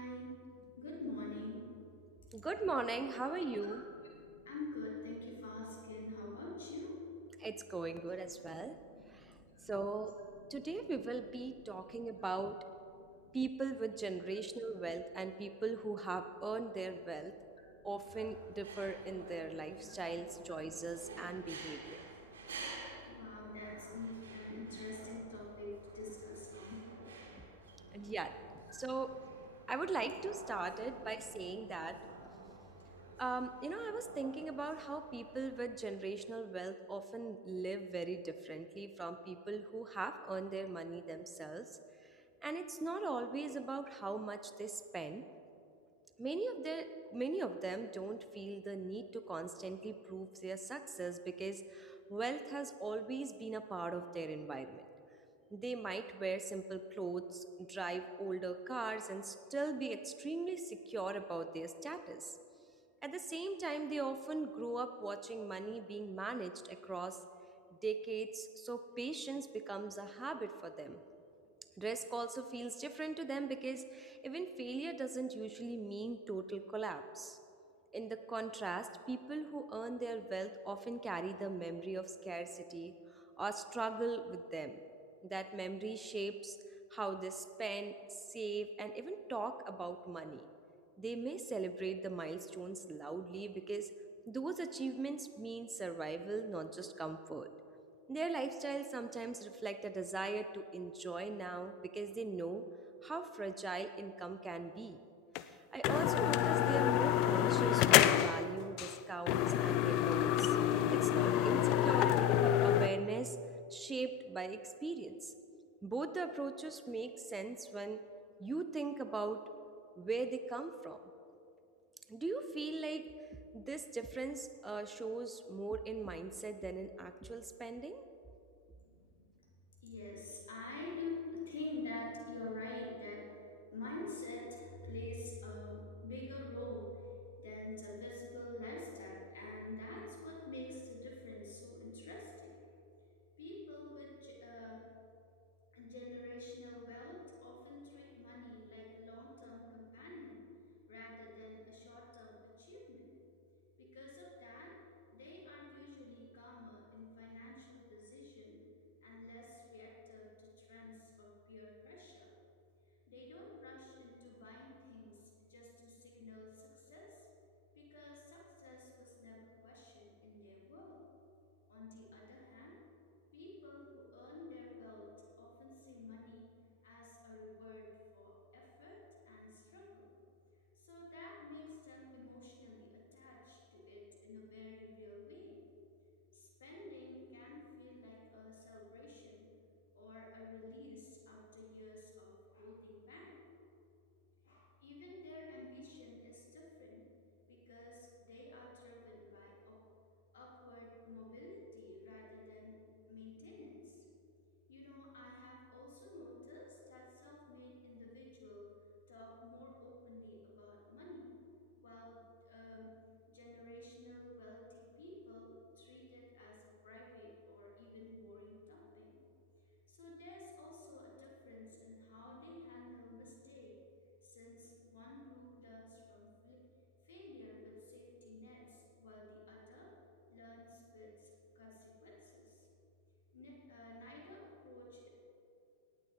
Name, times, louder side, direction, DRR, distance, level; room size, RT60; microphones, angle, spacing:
voice 1, 0.0-1.7 3.3-6.9 7.9-12.3 12.9-13.4 14.5-14.8 15.3-15.5 16.6-17.9 18.4-18.5 19.0-22.7 23.0-26.8 27.2-27.4 27.9-28.1 28.5-29.8 30.2-32.9 128.8-129.4 129.8-133.5 133.7-142.5 143.4-144.8 145.7-150.4 150.9-153.1 153.8-154.7 155.1-158.6 159.0-162.3 163.1-167.3 167.7-171.1 171.7-172.8 173.3-175.1 175.4-176.5 176.8-179.0 179.3-180.1 180.8-185.6 186.3-189.5 189.9-193.4 194.4-197.0 197.5-199.8 200.3-202.8 203.1-204.0 204.7-208.7 209.1-211.3 211.8-212.9 213.3-216.6 216.8-219.2 219.9-223.7 224.2-226.6 227.0-229.9 230.3-232.7 233.3-235.1, left 2 dB, 65° left, -1 dB, 3.0 m, -50 dB
voice 2, 2.3-3.8 7.4-8.8 9.1-9.4 9.6-10.1 10.5-12.6 13.3-17.3 17.8-22.0 27.9-28.3 28.8-29.1 29.7-32.0 33.2-41.7 42.0-42.2 42.4-45.2 46.2-54.8 55.5-62.3 63.0-67.2 67.8-71.0 71.8-77.4 77.9-84.8 85.2-86.6 86.9-90.4 91.0-93.9 94.3-97.5 98.1-102.6 103.0-105.0 105.4-110.6 110.9-113.4 113.7-115.3 115.8-118.0 118.4-119.4 120.0-121.0 122.1-123.1 123.5-128.1, right 3 dB, 10° right, 9 dB, 0.5 m, -40 dB
sound 1, 17.9-35.6, right 3 dB, 65° right, 1.9 m, -52 dB
sound 2, 105.4-105.5 105.8-108.4 108.8-109.0 109.3-112.9, left 11 dB, 40° left, 0.5 m, -29 dB
18.0 x 8.8 x 4.3 m, 2.5 s
figure-of-eight pair, 90°, 0 cm